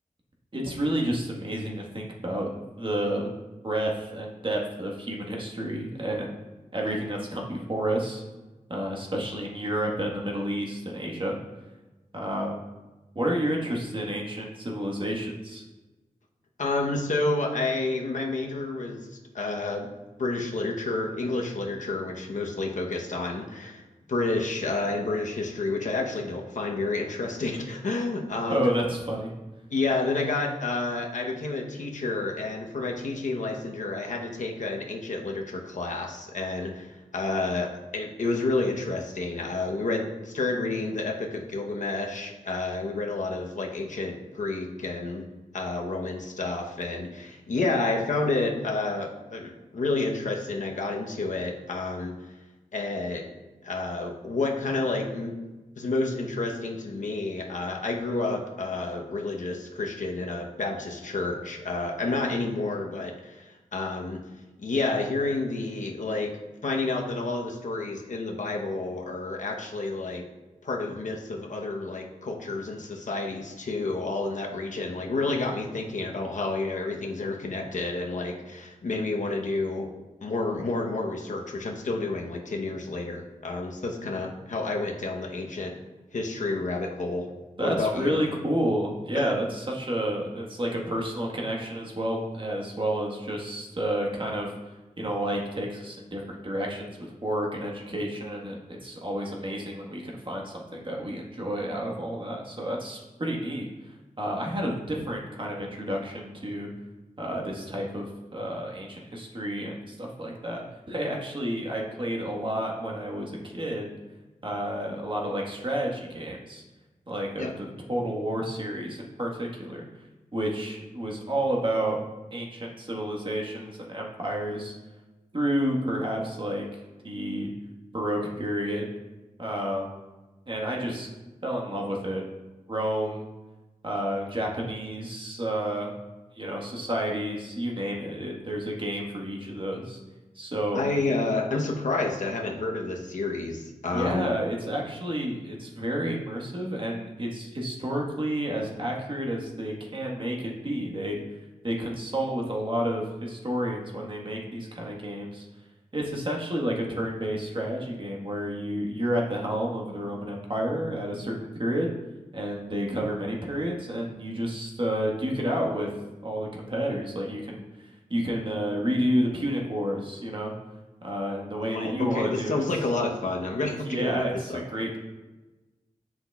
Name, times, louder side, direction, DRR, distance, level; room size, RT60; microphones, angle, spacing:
voice 1, 0.5-3.3 3.6-6.4 6.7-8.2 8.7-11.4 12.1-12.6 13.1-15.6 28.5-29.3 87.6-96.9 97.2-106.7 107.2-113.9 114.4-116.6 117.1-119.9 120.3-122.0 122.3-124.7 125.3-126.6 127.0-127.5 127.9-128.9 129.4-129.9 130.5-131.1 131.4-132.2 132.7-133.2 133.8-135.9 136.3-140.0 140.3-140.8 143.9-151.2 151.6-155.5 155.9-161.9 162.3-165.9 166.2-170.5 171.0-172.6 173.8-175.0, equal, 40° right, -1 dB, 1.3 m, -30 dB
voice 2, 16.6-19.0 19.3-19.9 20.2-23.8 24.1-28.7 29.7-45.3 45.5-52.1 52.7-53.2 53.6-55.4 55.8-64.2 64.6-70.3 70.6-79.9 80.2-85.7 86.1-87.3 87.6-88.2 89.1-89.3 117.4-117.5 140.7-144.3 171.7-174.2 174.5-174.6, left 3 dB, 70° left, 2 dB, 0.8 m, -30 dB
7.8 x 5.9 x 2.3 m, 1.1 s
cardioid pair, 55°, 14 cm